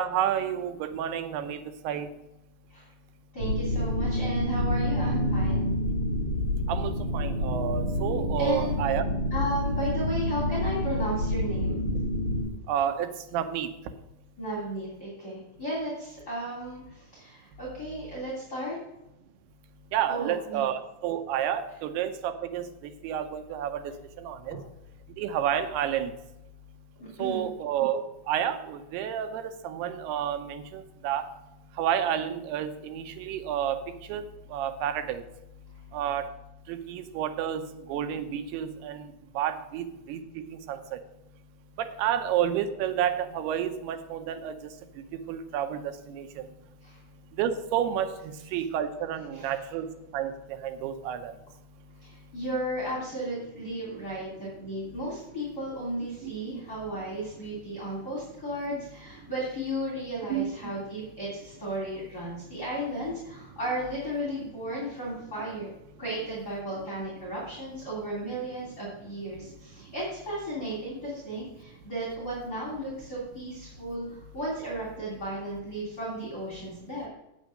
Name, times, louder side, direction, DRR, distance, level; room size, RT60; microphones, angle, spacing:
voice 1, 0.0-2.1 6.7-9.0 12.7-13.7 19.9-22.7 23.0-23.9 24.2-24.6 25.2-26.1 27.2-31.2 31.8-33.8 34.1-34.2 34.5-35.2 35.9-36.3 36.7-39.1 39.4-41.0 41.8-44.5 45.1-46.3 47.4-49.9 50.1-51.3 56.2-56.3 60.3-60.5, right 9 dB, 85° right, 9 dB, 2.8 m, -30 dB
voice 2, 3.3-5.7 8.4-8.8 9.3-11.8 14.4-18.8 20.1-20.6 24.5-24.6 27.0-27.5 46.8-47.0 49.3-49.5 52.0-65.7 66.0-77.1, right 1 dB, 25° left, -6 dB, 3.1 m, -34 dB
sound 1, 3.4-12.4, left 1 dB, 50° right, 3.7 m, -28 dB
8.8 x 6.2 x 6.3 m, 0.94 s
omnidirectional pair, 4.6 m